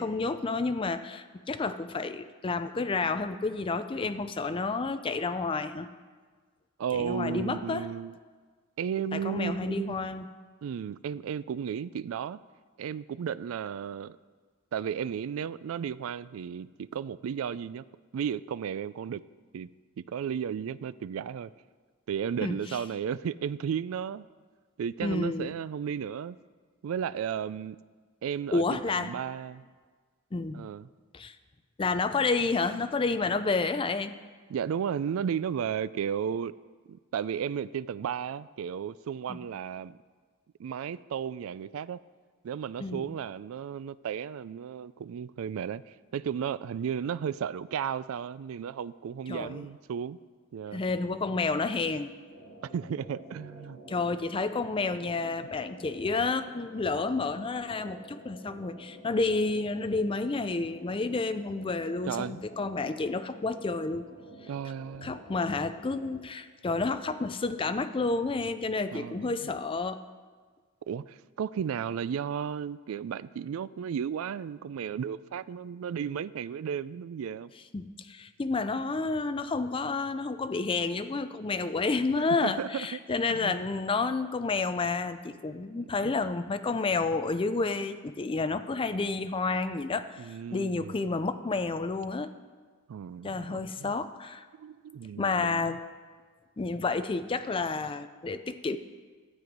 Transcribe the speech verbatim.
không nhốt nó, nhưng mà chắc là cũng phải làm một cái rào hay một cái gì đó chứ em không sợ nó chạy ra ngoài hả? Chạy ra ngoài đi mất á. Em tại con mèo hay đi hoang. Ừ, em em cũng nghĩ chuyện đó. Em cũng định là tại vì em nghĩ nếu nó đi hoang thì chỉ có một lý do duy nhất. Ví dụ con mèo em con đực thì chỉ có lý do duy nhất nó tìm gái thôi. Thì em định là sau này em, em thiến nó thì chắc là nó sẽ không đi nữa. Với lại uh, em ở Ủa là ba ừ. uh. là nó có đi hả? Nó có đi mà nó về hả em? Dạ đúng rồi, nó đi nó về kiểu tại vì em ở trên tầng ba kiểu xung quanh là mái tôn nhà người khác á, nếu mà nó ừ. xuống là nó nó té là nó cũng hơi mệt đấy. Nói chung nó hình như nó hơi sợ độ cao sao á nên nó không cũng không Trời. dám xuống. Yeah. Hên quá, con mèo nó hèn. Trời, chị thấy con mèo nhà bạn chị á, lỡ mở nó ra một chút là xong rồi nó đi nó đi mấy ngày mấy đêm không về luôn. Trời. Xong cái con bạn chị nó khóc quá trời luôn. Trời. Khóc mà hả cứ trời nó khóc mà sưng cả mắt luôn á em, cho nên là chị cũng hơi sợ. Ủa có khi nào là do kiểu bạn chị nhốt nó dữ quá con mèo được phát nó nó đi mấy ngày mấy đêm nó về không? Nhưng mà nó nó không có nó không có bị hèn giống với con mèo của em á. Cho nên là nó con mèo mà chị cũng thấy là mấy con mèo ở dưới quê chị là nó cứ hay đi hoang gì đó. Ừ. Đi nhiều khi mà mất mèo luôn á. Ừ. Cho là hơi sót. Ừ. Mà như vậy thì chắc là để tiết kiệm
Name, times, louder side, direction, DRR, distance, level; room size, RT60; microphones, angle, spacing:
voice 1, 0.0-5.9 6.9-7.9 9.1-10.3 22.4-22.6 25.0-25.5 28.5-29.1 30.3-30.7 31.1-31.3 31.8-34.1 39.3-39.4 42.8-43.1 49.3-49.7 50.7-52.1 53.9-64.0 65.0-70.0 77.7-92.3 93.2-94.5 95.2-95.8 96.6-98.8, left 3 dB, 25° left, 10 dB, 0.4 m, -30 dB
voice 2, 6.8-8.1 8.8-10.0 10.6-12.4 12.8-14.2 14.7-17.8 18.1-19.2 19.5-19.7 20.0-21.5 22.1-24.3 24.8-26.4 26.8-27.8 28.2-29.6 30.5-30.9 34.5-36.5 36.9-40.0 40.6-42.0 42.4-50.2 50.5-50.8 52.6-53.8 62.0-62.4 64.5-65.2 68.9-69.3 70.9-77.5 82.3-83.0 83.3-83.6 85.8-86.1 90.2-91.0 92.9-94.0 94.6-95.7, right 8 dB, 70° right, 17 dB, 0.3 m, -34 dB
sound 1, 52.3-66.2, right 1 dB, 80° left, 2.6 m, -50 dB
12.5 x 7.9 x 5.1 m, 1.5 s
head